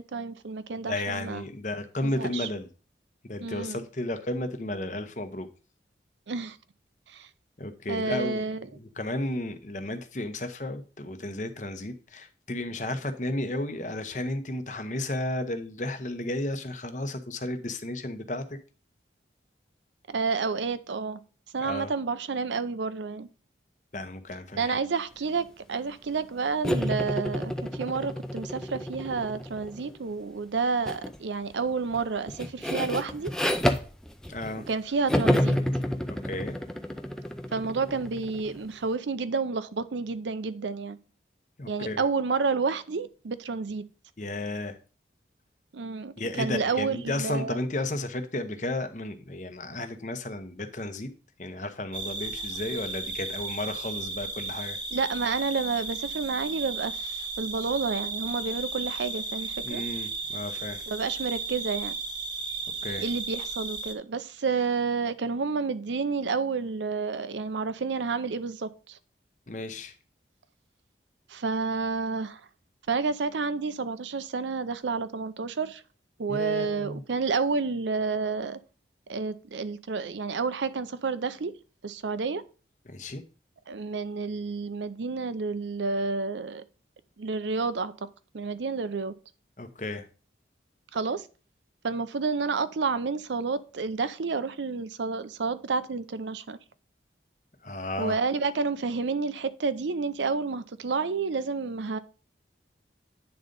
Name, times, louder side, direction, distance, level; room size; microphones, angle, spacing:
voice 1, 0.0-1.4 2.0-2.5 3.4-3.8 6.3-6.6 7.1-7.3 7.9-8.6 20.1-21.2 21.5-23.3 24.6-33.3 34.7-35.6 37.5-41.0 41.7-43.8 45.7-47.6 54.9-59.8 60.9-61.9 63.0-69.0 71.3-72.4 72.9-75.8 76.2-78.6 79.1-81.5 81.8-82.4 83.7-86.6 87.2-88.1 88.3-89.1 90.9-91.3 91.8-96.6 98.0-102.0, right 4 dB, 85° right, 0.6 m, -30 dB
voice 2, 0.9-2.7 3.2-5.5 7.6-8.5 8.7-18.6 21.6-21.9 23.9-24.7 34.3-34.7 36.1-36.5 41.6-42.0 44.2-44.8 46.2-51.1 51.4-54.8 59.6-60.8 62.8-63.1 69.5-69.9 76.3-77.0 82.9-83.2 89.6-90.1 97.6-98.2, left 1 dB, 40° left, 0.9 m, -33 dB
sound 1, 26.6-29.9 30.8-31.2 31.5-34.7 35.1-38.6, equal, 5° left, 0.4 m, -30 dB
sound 2, 51.9-63.9, right 3 dB, 25° right, 0.9 m, -35 dB
9.0 x 3.9 x 5.2 m
head